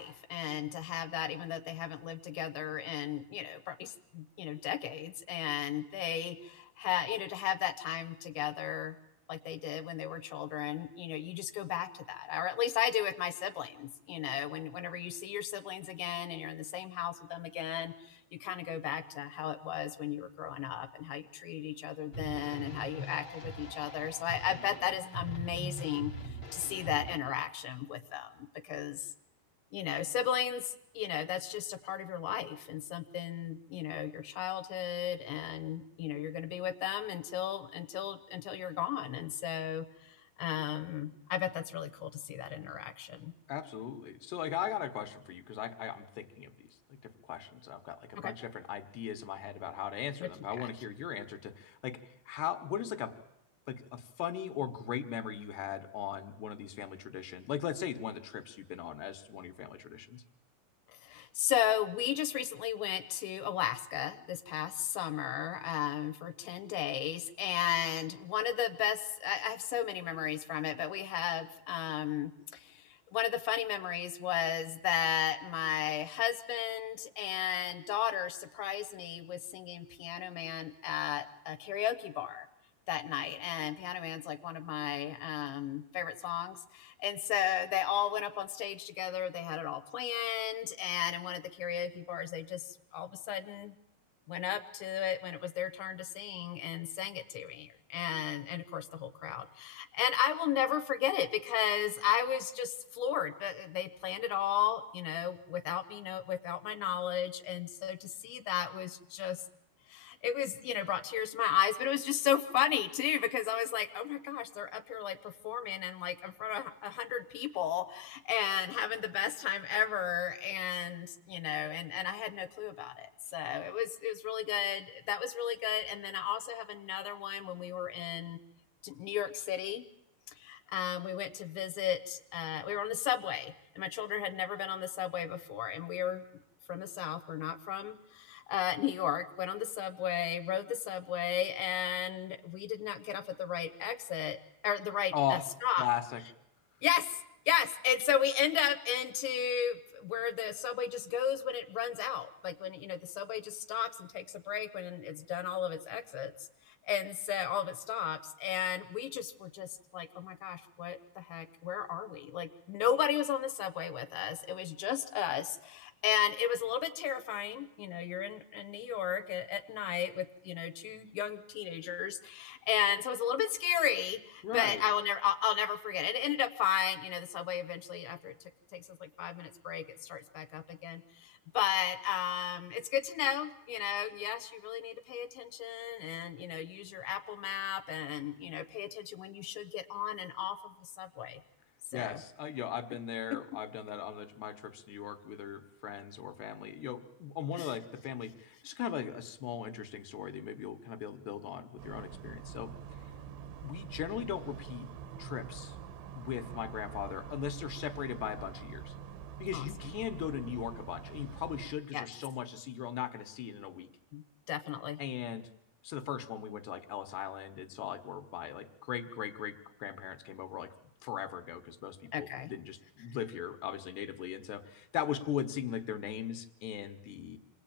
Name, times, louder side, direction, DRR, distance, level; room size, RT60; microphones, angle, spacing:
voice 1, 0.0-9.0 9.3-29.1 29.7-30.6 31.0-43.3 48.2-48.3 50.2-50.3 50.6-50.7 61.0-82.5 82.9-92.7 92.9-93.8 94.3-109.4 109.9-128.4 128.8-129.8 130.4-136.2 136.7-144.4 144.6-145.9 146.8-147.2 147.5-156.3 156.7-178.4 178.7-191.4 191.9-192.2 193.3-193.4 197.6-197.7 209.5-209.7 211.9-212.1 214.1-215.0 222.1-222.5, left 11 dB, 90° left, 8 dB, 3.5 m, -34 dB
sound 1, 22.1-27.2, left 1 dB, 55° left, 1.2 m, -42 dB
voice 2, 43.5-46.5 47.0-52.0 52.3-53.1 53.7-60.2 145.1-145.4 145.8-146.2 174.4-174.8 191.9-202.7 203.6-204.9 205.2-205.8 206.2-208.9 209.4-213.9 215.0-215.5 215.8-220.7 221.0-227.4, left 11 dB, 70° left, 8 dB, 3.3 m, -38 dB
sound 2, 201.8-211.7, right 8 dB, 80° right, 3.8 m, -45 dB
27.0 x 20.5 x 8.8 m, 0.82 s
omnidirectional pair, 5.2 m